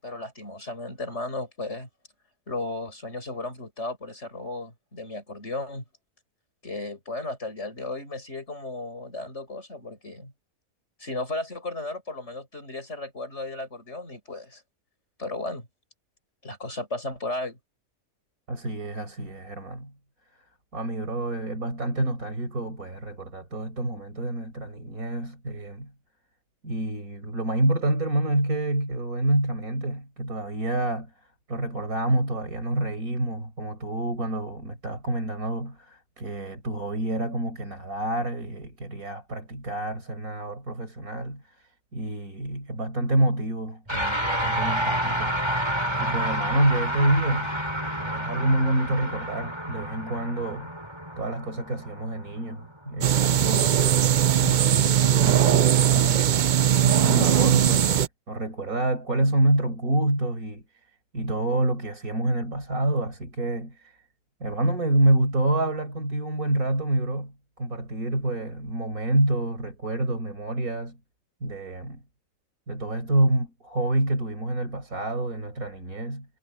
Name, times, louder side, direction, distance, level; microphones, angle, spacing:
voice 1, 0.0-1.9 2.5-5.8 6.6-10.3 11.0-14.6 15.2-15.7 16.4-17.6, left 2 dB, 55° left, 7.8 m, -34 dB
voice 2, 18.5-19.9 20.7-25.9 26.6-31.1 31.5-45.3 46.0-47.5 48.0-50.7 51.2-53.9 54.4-56.5 56.8-60.6 61.1-64.0 64.4-71.0 71.4-72.0 72.7-76.3, right 1 dB, 85° right, 5.8 m, -27 dB
sound 1, 43.9-53.4, equal, 20° right, 7.6 m, -29 dB
sound 2, 53.0-58.1, right 10 dB, 65° right, 0.4 m, -20 dB
omnidirectional pair, 1.5 m